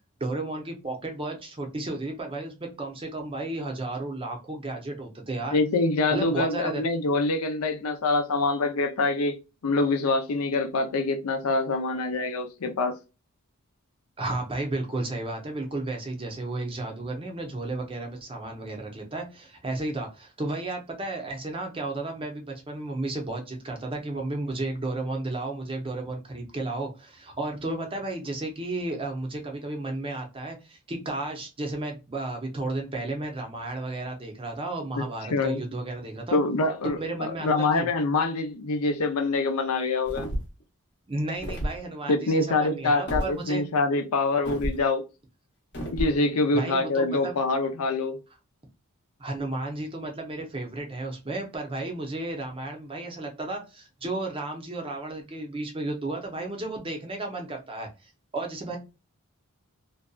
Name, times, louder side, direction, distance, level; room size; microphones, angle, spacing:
voice 1, 0.2-5.6 6.1-6.8 14.2-36.4 37.0-37.9 41.1-43.6 46.5-47.3 49.2-58.8, right 2 dB, 25° right, 0.6 m, -33 dB
voice 2, 5.5-9.4 9.6-13.0 35.0-35.1 35.3-35.6 36.3-40.3 42.1-45.0 45.9-48.2, left 3 dB, 75° left, 0.5 m, -25 dB
sound 1, 40.1-40.6 41.4-41.8 43.1-43.3 44.5-44.8 45.7-46.2, equal, 50° left, 0.8 m, -30 dB
2.6 x 2.2 x 2.2 m
head